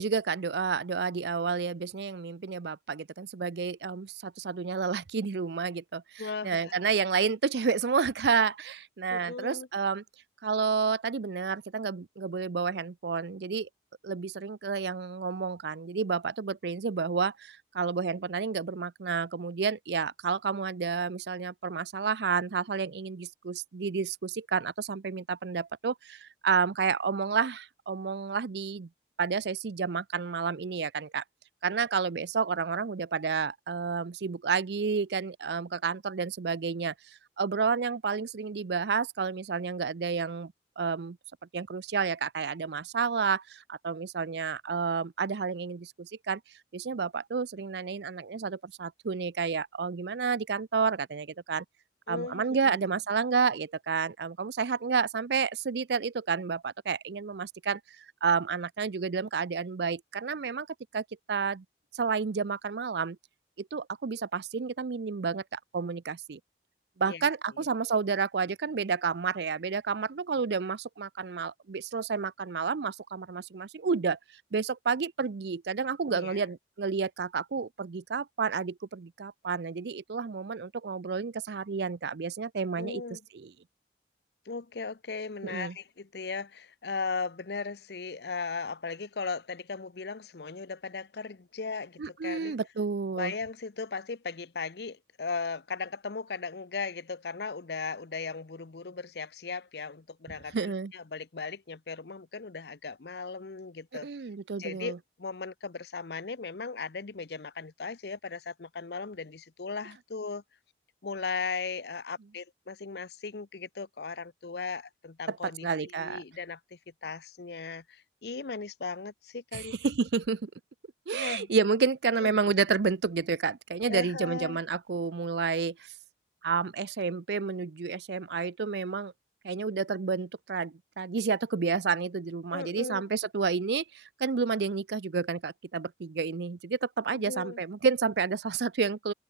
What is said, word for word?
Juga Kak, doa doa di awal ya, biasanya yang mimpin ya bapak gitu kan sebagai, mmm, satu-satunya lelaki di rumah gitu. Wah. Nah, karena yang lain tuh cewek semua Kak. Nah terus, Mhm. mmm, kalau tadi bener kita nggak nggak boleh bawa handphone, jadi lebih sering ke yang ngomong kan. Jadi bapak tuh berprinsip bahwa kalau bawa handphone tadi nggak bermakna, kemudian ya kalau kamu ada misalnya permasalahan, hal-hal yang ingin diskus didiskusikan atau sampai minta pendapat tuh, mmm, kayak omonglah omonglah di pada sesi jam makan malam ini ya kan Kak. Karena kalau besok orang-orang udah pada, mmm, sibuk lagi kan, mmm, ke kantor dan sebagainya. Obrolan yang paling sering dibahas kalau misalnya nggak ada yang, mmm, seperti yang krusial ya Kak, kayak ada masalah atau misalnya, mmm, ada hal yang ingin diskusikan, biasanya bapak tuh sering nanyain anaknya satu per satu nih kayak, "Oh gimana di kantor?" Katanya gitu kan, mmm, Mmm, "Aman nggak? Ada mhm. masalah nggak?" Gitu kan, mmm, "Kamu sehat nggak?" Sampai sedetail itu kan bapak tuh kayak ingin memastikan, mmm, anaknya juga dalam keadaan baik. Karena memang ketika kita selain jam makan malam, itu aku bisa pastiin kita minim banget Kak komunikasi. Iya Bahkan aku sih. sama saudaraku aja kan beda kamar ya, beda kamar tuh kalau udah masuk makan mal be selesai makan malam masuk kamar masing-masing udah, besok pagi pergi. Kadang aku nggak Iya. ngelihat ngelihat kakakku pergi kapan, adikku pergi kapan. Nah jadi itulah momen untuk ngobrolin keseharian Kak, biasanya temanya itu Mmm. sih. Oke oke, Mhm. menarik gitu ya. Eee, bener sih, eee, apalagi kalau tadi kamu bilang semuanya udah pada kerja gitu kan. Mhm, betul. Kebayang sih tuh pasti pagi-pagi, eee, kadang ketemu kadang enggak gitu, karena udah udah yang buru-buru bersiap-siap ya untuk berangkat Heeh. kerja, balik-balik nyampe rumah mungkin udah agak malam gitu. Mhm, betul Jadi betul. momen kebersamaannya memang ada di meja makan itu aja ya pada saat makan malam dan disitulah tuh mulai, eee, Mmm. update masing-masing gitu ke orang tua tentang Tepat sekali kondisi Kak. dan aktivitasnya. Ih, manis banget sih kalian. Wah. Ya mungkin karena Mhm. memang udah terbentuk gitu ya Kak, kayaknya dari Ah hah. zaman-zaman aku mulai, mmm, SMP menuju SMA itu memang kayaknya udah terbentuk trad tradisi atau kebiasaan itu di rumah. Jadi Mhm. sampai setua ini, kan belum ada yang nikah juga kan Kak, kita bertiga ini. Jadi tetep aja Mmm. sampai mungkin sampai ada salah satu yang kelu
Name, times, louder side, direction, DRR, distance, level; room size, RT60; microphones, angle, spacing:
voice 1, 0.0-10.0 10.4-13.7 14.0-28.9 29.2-31.2 31.6-36.9 37.4-41.2 41.5-46.4 46.7-51.6 52.1-60.7 60.9-61.6 61.9-63.2 63.6-66.4 67.0-74.2 74.5-83.0 83.3-83.5 85.4-85.7 92.0-93.3 100.3-100.9 104.0-105.0 115.3-116.2 119.5-120.5 121.1-125.9 126.4-129.1 129.4-139.1, right 5 dB, 75° right, 0.5 m, -30 dB
voice 2, 6.2-6.7 9.1-9.7 52.1-52.8 67.0-67.2 76.1-76.4 82.8-83.2 84.5-92.6 93.1-100.6 100.9-104.1 104.6-110.4 111.0-115.7 116.0-119.7 121.1-121.5 122.1-122.3 123.9-124.6 132.5-133.0 137.1-137.6, left 4 dB, 70° left, 0.7 m, -37 dB
open air
head